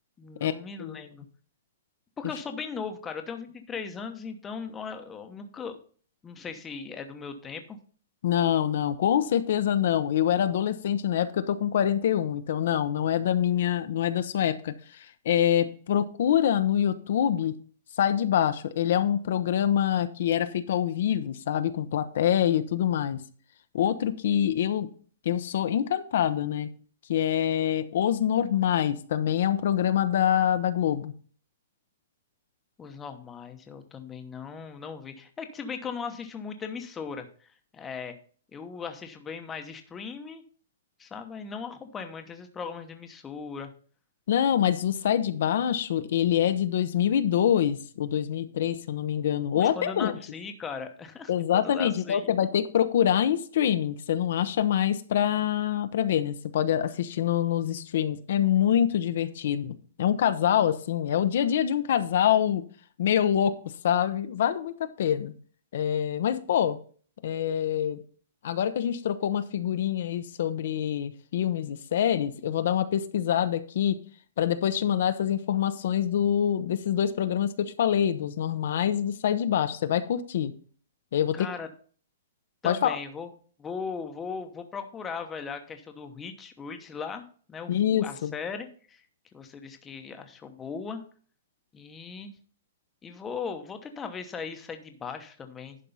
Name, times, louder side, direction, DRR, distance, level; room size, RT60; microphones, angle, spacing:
voice 1, 0.2-1.2 2.2-5.8 6.2-7.8 32.8-38.1 38.5-40.4 41.0-43.7 49.5-52.3 81.3-81.7 82.6-83.3 83.6-89.0 89.3-91.0 91.7-92.4 93.0-95.8, left 5 dB, 15° left, 6 dB, 1.0 m, -38 dB
voice 2, 8.2-17.6 18.0-23.2 23.7-24.9 25.2-26.7 27.1-31.1 44.3-50.1 51.3-62.6 63.0-63.6 63.8-65.3 65.7-66.8 67.2-68.0 68.4-74.0 74.4-80.5 81.1-81.5 82.6-83.0 87.7-88.3, left 10 dB, 60° left, 10 dB, 0.8 m, -25 dB
11.0 x 4.6 x 5.4 m, 0.44 s
hypercardioid pair, 160°, 0 cm